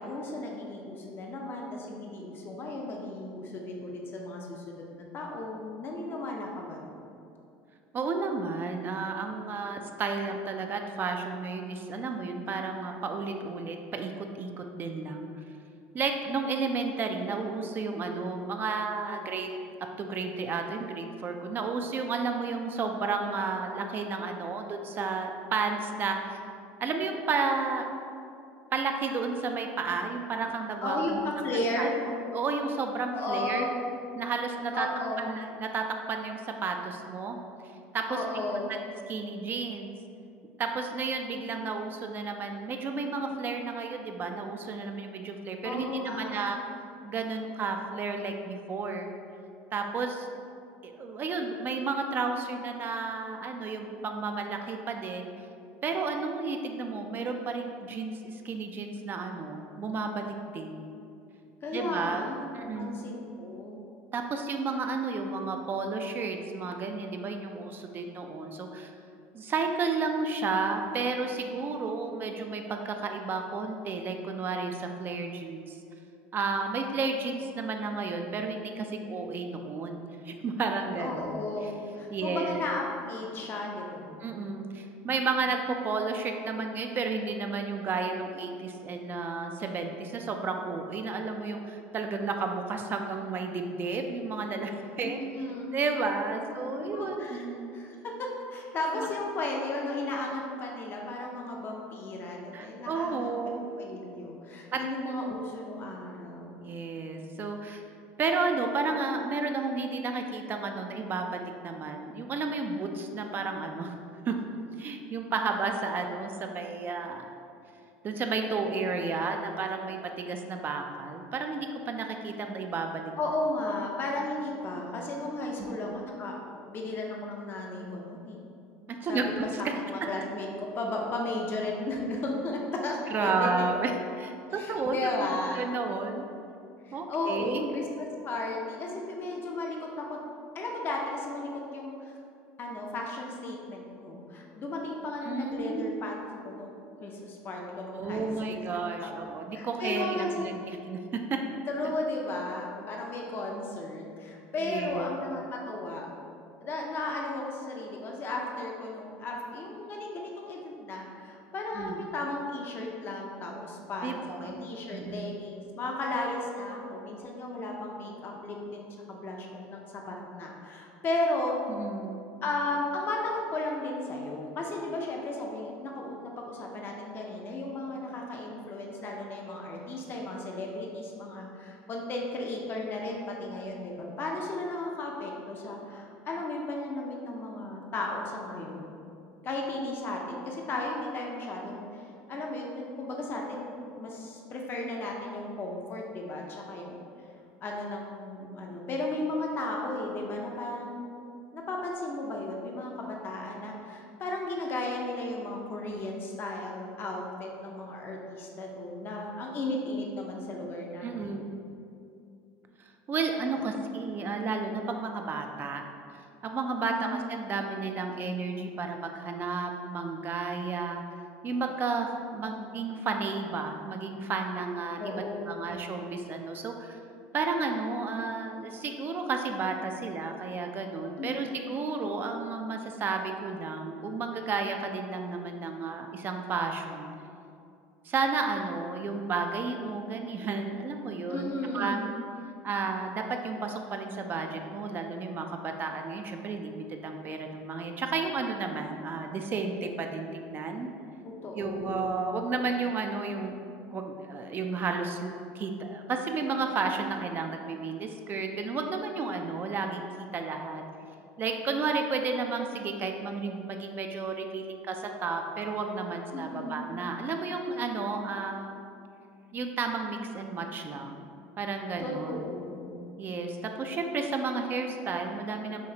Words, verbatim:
Yung sa nagiging uso na naman, tas yung hindi uso ngayon, magiging uso din ulit sa mga susunod na taon, naniniwala ka ba dun? Oo naman, ah, ang, ah, style lang talaga at fashion ngayon is alam mo yun, parang, ah, paulit-ulit, paikot-ikot din lang. Like nung elementary nauuso yung ano, mga grade up to grade three ata yun, grade four ko, nauso yung alam mo yung sobrang, ah, laki ng ano, dun sa pants na alam mo yung pa palaki doon sa may paa, yung para kang Oo, yung nagwawalis ng pa-flare? kalsada? Oo, yung sobrang flare, Oo. na halos natatakpan na Oo. natatakpan yung sapatos mo. Tapos may butad Oo. skinny jeans. Tapos ngayon biglang nauso na naman medyo may mga flare na ngayon 'di ba, nauso na naman yung medyo flare, pero Oo hindi nga. naman na ganon ka-flare like before. Tapos, i ayun may mga trouser na na ano, yung pang-mamalaki pa din. Pero ano, eh, tignan mo meron pa ring jeans, skinny jeans na ano, bumabalik din. 'Di Kaya nga, ba? Mm. napapansin ko. Tapos yung mga ano, yung mga polo shirts, mga ganyan 'di ba, yun yung uso din noon. So, cycle lang siya, pero siguro medyo may pagkakaiba konti, like kunwari sa flare jeans. Ah, may flare jeans naman na ngayon, pero hindi kasing O-A noon, parang ganon. Oo. Kumbaga Yes. na-update siya, 'di ba? Mm. May mga nagpo-polo shirt naman ngayon, pero hindi naman yung gaya nung eighties and, ah, seventies na sobrang O-A na alam mo yung talagang nakabukas hanggang may dibdib, yung mga lalaki, Mm. 'di ba? So yun. Tapos yung kwelyo 'no, inaangat pa nila parang mga bampira 'di ba, yung nakaangat yung Oo. kwelyo. At Yun yung mga uso nung araw. Yes. So, pero ano parang, ah, meron akong hindi nakikitang ano, na ibabalik naman, yung alam mo yung boots na parang ano, yung pahaba sa ano, sa may, ah, dun sa may toe area na parang may matigas na bakal, parang hindi ko pa nakikitang naibabalik. Oo nga, parang hindi pa. Kasi nung high school ako naka binilhan ako ng nanay ko nun, eh. At Sabi pa nag-boots ka sa'kin ng mga na. classmate ko, "Paba pa-majorin na daw tayo." Grabe. Totoo, 'Di ba? talagang gano'n? Oo, Okey. Christmas party. Kasi me medyo malikot ako alam mo dati kasi malikot yung ano, fashion statement ko. Dumating pa nga na nag-leather Hmm. pants ako nung Christmas party ko nung high Oh my school gosh, oo. 'Di ko Pero keri ang kasi ganyan. true 'di ba, parang may concert. Pero ang Yes. nakakatuwa, na naaano ako sa sarili ko kasi after ko nung af yung gani ganitong edad na, parang alam mo Hmm. yung tamang t-shirt lang tapos 'Di pants, ba? okey t-shirt, Mm. leggings, makakalayas na ako. Minsan nga wala pang makeup, lip tint, tsaka blush on lang sapat na. Pero, Mm. um, ang matanong ko lang din sa'yo, kasi 'di ba siyempre sabi nakau napag-usapan natin kanina yung mga nakaka-influence lalo na yung mga artista, yung mga celebrities, mga content creator na rin pati ngayon 'di ba, paano sila nakakaapekto sa alam mo yung pananamit ng mga tao sa ngayon? Kahit hindi sa'tin, kasi tayo hindi tayo masyadong alam mo yun, kumbaga sa'tin mas prefer na natin yung comfort 'di ba, tsaka yung ano ng ano, pero may mga tao, eh, 'di ba, na parang napapansin mo ba yun, may mga kabataan na parang ginagaya nila yung mga Korean style outfit ng mga artista dun na ang init-init naman sa lugar natin. Mm. Well, ano kasi, ah, lalo na 'pag mga bata. Ang mga bata kasi ang dami nilang energy para maghanap, manggaya, yung magka maging faney ba, maging fan ng, ah, iba't ibang, ah, Oo. showbiz ano. So, parang ano, ah, siguro kasi bata sila kaya gano'n. Pero Mm. siguro ang masasabi ko lang kung manggagaya ka din lang naman ng, ah, isang fashion, sana ano, yung bagay mo ganyan, alam mo yun? Tsaka, Mm. ah, dapat yung pasok pa rin sa budget mo lalo na yung mga kabataan ngayon siyempre limited ang pera ng mga 'yan. Tsaka yung ano naman, ah, disente pa din tignan. Yung, Totoo. ah, 'wag naman yung ano, yung 'wag, ah, yung halos kita kasi may mga fashion na kailangan nagmi-miniskirt gano'n, 'wag naman yung ano, laging kita lahat. Like kunwari puwede namang sige kahit maging maging medyo revealing ka sa top, pero 'wag naman sa baba Mm. na. Alam mo yung ano, um, yung tamang mix and match lang, parang gano'n. Totoo. Yes, tapos siyempre sa mga hairstyle madami nam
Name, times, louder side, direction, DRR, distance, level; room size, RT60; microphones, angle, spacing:
voice 1, 0.0-6.8 30.8-31.9 33.1-33.7 34.7-35.2 38.1-38.7 45.6-46.5 61.6-63.8 81.0-84.2 95.0-95.7 96.5-97.5 97.7-103.3 103.8-106.6 123.2-126.4 126.7-128.4 129.1-129.2 129.6-133.5 134.5-135.6 136.8-140.3 140.5-142.2 142.6-146.7 147.0-148.6 149.0-149.1 149.5-150.4 151.7-156.1 156.6-171.6 172.4-189.0 189.4-197.0 197.6-201.1 201.5-211.4 216.8-217.1 225.0-225.6 231.2-231.7 241.3-242.1 251.2-252.1 266.3-266.9 272.0-273.0, left 2 dB, 35° left, 0 dB, 0.5 m, -35 dB
voice 2, 7.9-15.3 15.9-19.5 20.0-26.4 26.8-27.9 28.7-31.2 31.5-33.7 34.2-34.9 35.3-37.4 37.9-38.2 38.7-38.8 39.1-39.9 40.6-46.6 47.0-49.1 49.7-50.3 50.8-55.3 55.8-60.9 61.7-62.3 62.5-62.9 64.1-68.9 69.3-75.8 76.3-81.3 81.6-81.7 82.1-82.6 84.2-95.2 95.7-97.8 98.9-99.1 102.5-103.6 104.7-104.8 105.3-105.4 106.6-107.8 108.2-114.0 114.3-114.4 114.8-117.4 118.0-123.1 125.6-125.9 128.9-129.7 133.1-133.9 134.2-135.3 135.6-136.3 136.9-137.7 145.2-146.1 147.9-151.0 151.3-151.4 154.6-155.1 161.7-162.0 164.0-164.6 164.9-165.3 171.7-172.2 211.0-211.5 213.1-215.8 216.4-221.0 221.4-225.2 225.4-227.0 227.3-237.1 238.0-242.0 242.6-250.9 251.5-253.6 253.9-260.1 260.3-260.8 261.4-268.7 269.5-271.3 271.6-272.4 273.2-275.8, right 4 dB, 35° right, 4 dB, 0.3 m, -32 dB
5.8 x 2.8 x 2.7 m, 2.6 s
supercardioid pair, 110°, 6 cm